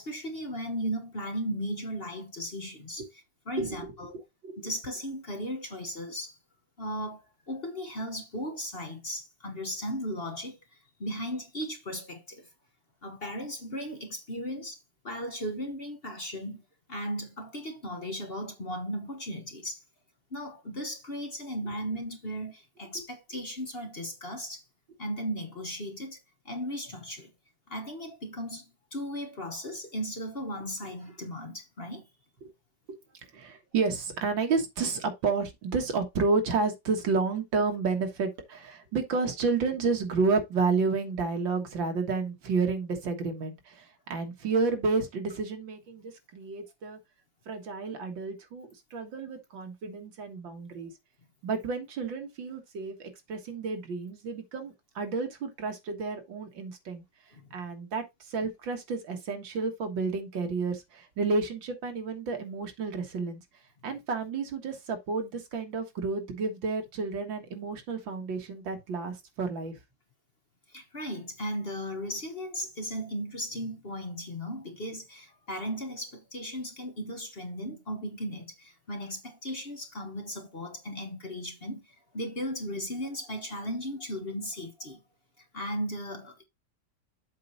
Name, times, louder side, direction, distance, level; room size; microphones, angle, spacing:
voice 1, 0.0-3.1 3.5-4.1 4.6-6.4 6.8-10.6 11.0-12.5 13.0-14.8 15.0-16.6 16.9-19.8 20.3-24.6 25.0-26.2 26.4-27.3 27.7-32.1 57.3-57.5 70.7-85.0 85.5-86.4, equal, 35° left, 1.3 m, -36 dB
voice 2, 3.6-3.9 4.4-4.7 32.4-32.5 32.9-33.0 33.3-47.0 47.5-50.9 51.4-57.0 57.5-63.4 63.8-69.8, right 4 dB, 80° right, 2.3 m, -31 dB
7.7 x 4.7 x 4.1 m
omnidirectional pair, 2.0 m